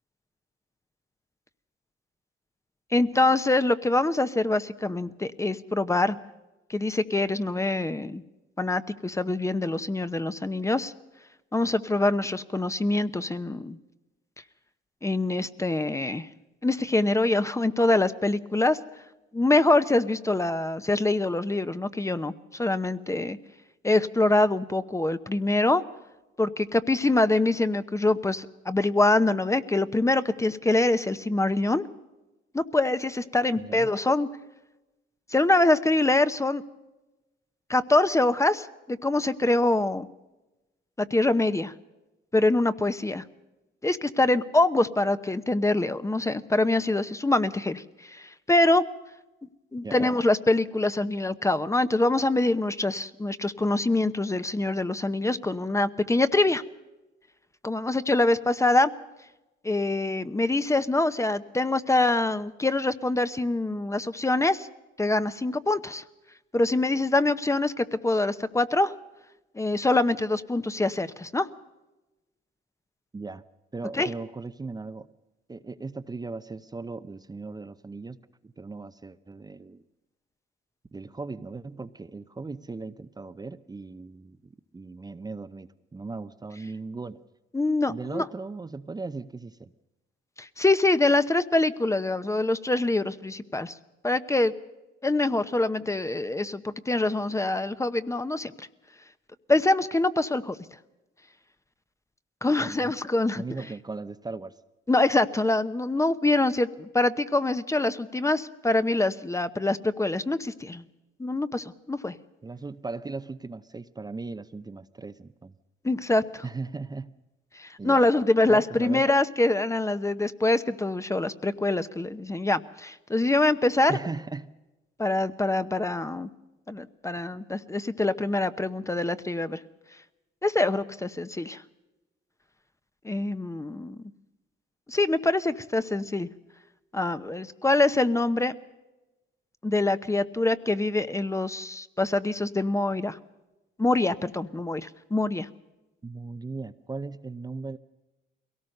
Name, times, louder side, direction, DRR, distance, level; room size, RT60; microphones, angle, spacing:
voice 1, 2.9-6.2 6.7-8.2 8.6-10.9 11.5-13.8 15.0-16.3 16.6-18.8 19.3-23.4 23.8-25.8 26.4-31.8 32.5-34.3 35.3-36.6 37.7-40.1 41.0-41.7 42.3-43.2 43.8-48.8 49.7-56.6 57.6-58.9 59.6-64.7 65.0-66.0 66.5-68.9 69.5-71.5 73.9-74.1 87.5-88.3 90.4-93.7 94.0-94.5 95.0-98.7 99.5-100.6 102.4-103.4 104.9-110.8 111.2-112.1 115.8-116.4 117.5-124.0 125.0-126.3 126.7-129.6 130.4-131.6 133.0-134.0 134.9-136.3 136.9-138.5 139.6-143.2 143.8-145.5, left 2 dB, 15° left, 12 dB, 0.9 m, -24 dB
voice 2, 33.6-33.9 49.8-50.1 73.1-73.4 73.7-75.1 75.5-78.2 78.4-79.8 80.9-87.2 87.9-89.7 102.6-102.9 103.4-104.5 112.4-115.5 116.4-117.1 117.8-118.1 118.5-119.0 123.9-124.5 146.0-147.8, right 3 dB, 20° right, 10 dB, 0.7 m, -37 dB
22.5 x 17.5 x 6.6 m, 1.0 s
cardioid pair, 90°, 20 cm